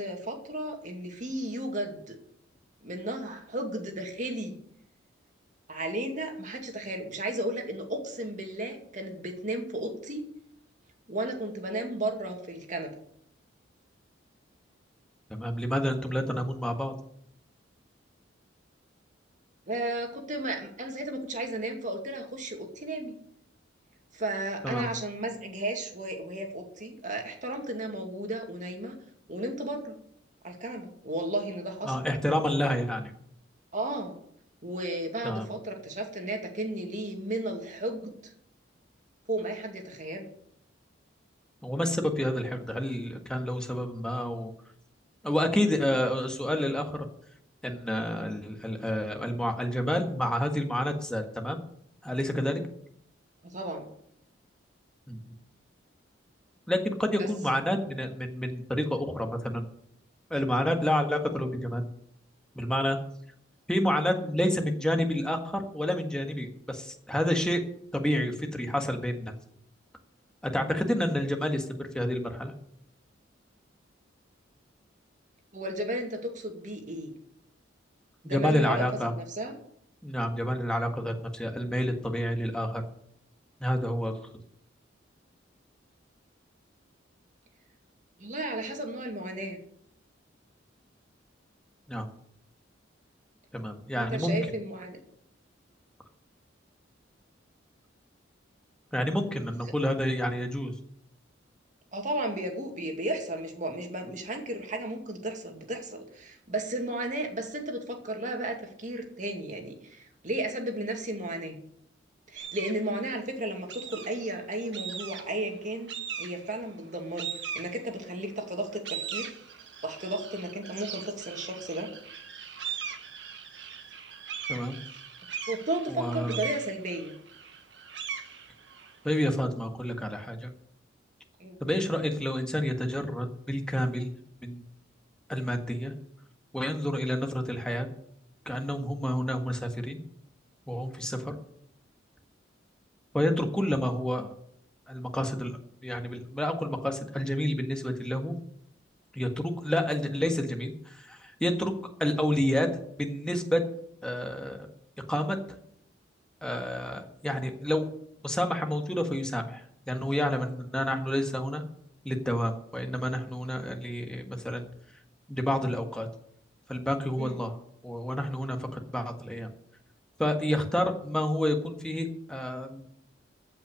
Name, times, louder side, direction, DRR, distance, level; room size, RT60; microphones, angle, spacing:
voice 1, 0.0-2.2 2.8-4.6 5.7-10.2 11.1-12.9 19.7-23.1 24.1-29.0 29.3-29.9 30.4-31.9 33.7-34.2 34.6-38.3 39.3-40.3 53.4-53.9 57.2-57.3 75.5-77.1 78.2-78.8 79.2-79.6 88.2-89.6 93.9-95.0 101.9-111.6 112.3-119.3 119.8-121.9 125.5-127.1 131.4-131.6 167.2-167.4, right 1 dB, 40° right, 3 dB, 2.3 m, -34 dB
voice 2, 15.3-16.9 24.6-24.9 31.9-33.1 35.2-35.5 41.6-44.5 45.2-47.1 47.6-51.6 52.0-52.6 55.1-55.3 56.7-59.7 60.3-61.9 62.5-63.0 63.7-67.6 67.9-69.3 70.4-72.5 78.2-79.1 80.0-82.8 83.6-84.1 91.9-92.1 93.5-94.4 98.9-100.7 124.5-124.8 125.9-126.4 129.0-130.5 131.6-134.1 134.4-134.6 135.3-135.9 136.5-137.9 138.4-140.0 140.7-141.3 143.1-144.3 144.9-148.3 149.1-151.7 152.0-152.7 153.0-153.6 154.0-154.7 155.1-155.4 156.4-157.9 158.2-161.6 162.0-164.7 165.3-166.1 166.7-167.6 167.8-169.5 170.2-172.9, equal, 5° left, 4 dB, 1.6 m, -29 dB
sound 1, 112.4-112.9 113.7-114.3 114.7-115.4 115.9-116.6 117.2-118.1 118.6-129.3, right 8 dB, 65° right, 1.5 m, -39 dB
14.5 x 5.8 x 8.4 m, 0.68 s
head